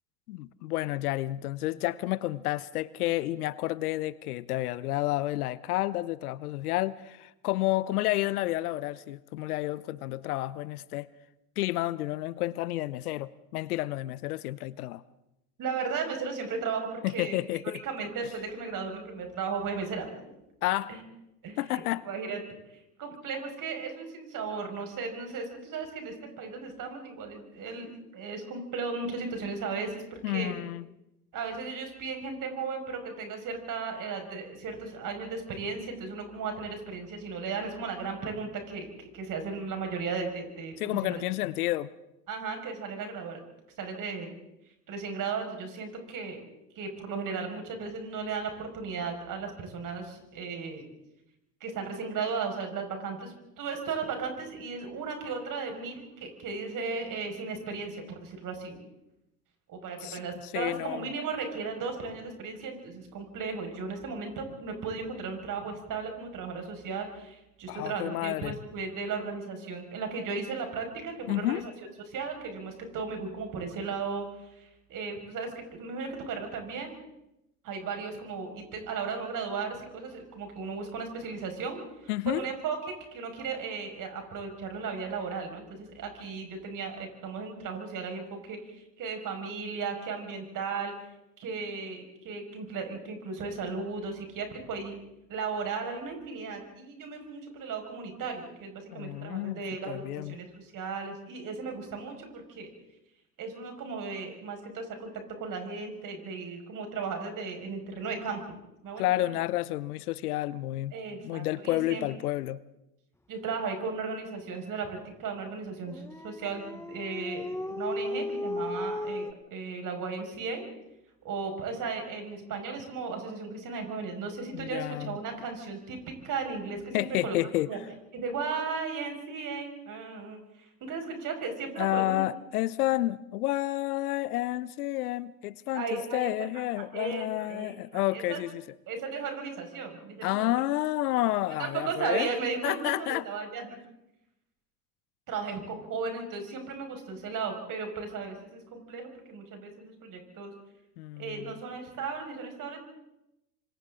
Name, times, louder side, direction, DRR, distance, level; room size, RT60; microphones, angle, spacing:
voice 1, 0.3-11.1 11.6-15.0 17.0-17.6 20.6-20.9 21.6-22.0 30.2-30.9 40.8-41.9 60.0-61.1 67.7-68.6 71.3-71.6 82.1-82.4 98.9-100.4 109.0-110.9 111.2-112.6 124.5-125.2 126.9-127.7 131.8-138.6 140.2-142.3 142.6-143.2 151.0-151.6, left 16 dB, 70° left, 19 dB, 0.8 m, -30 dB
voice 2, 15.6-17.4 17.8-20.3 20.9-21.0 21.4-22.4 22.7-30.5 31.3-40.7 41.0-41.2 42.3-43.4 43.8-44.4 44.9-46.4 46.8-50.8 51.6-58.8 59.7-71.6 72.1-76.9 77.6-90.9 91.4-95.0 95.3-102.7 103.4-108.4 108.8-109.0 109.3-109.4 110.9-112.1 113.3-120.6 121.2-127.8 128.1-132.2 135.7-136.5 136.8-138.4 138.9-140.5 141.6-143.8 145.3-150.5 151.2-152.8, right 5 dB, 40° right, 4 dB, 5.5 m, -36 dB
Dog, 115.9-119.3, left 2 dB, 5° left, 0.9 m, -35 dB
27.0 x 25.0 x 3.8 m, 0.88 s
hypercardioid pair, 80°, 47 cm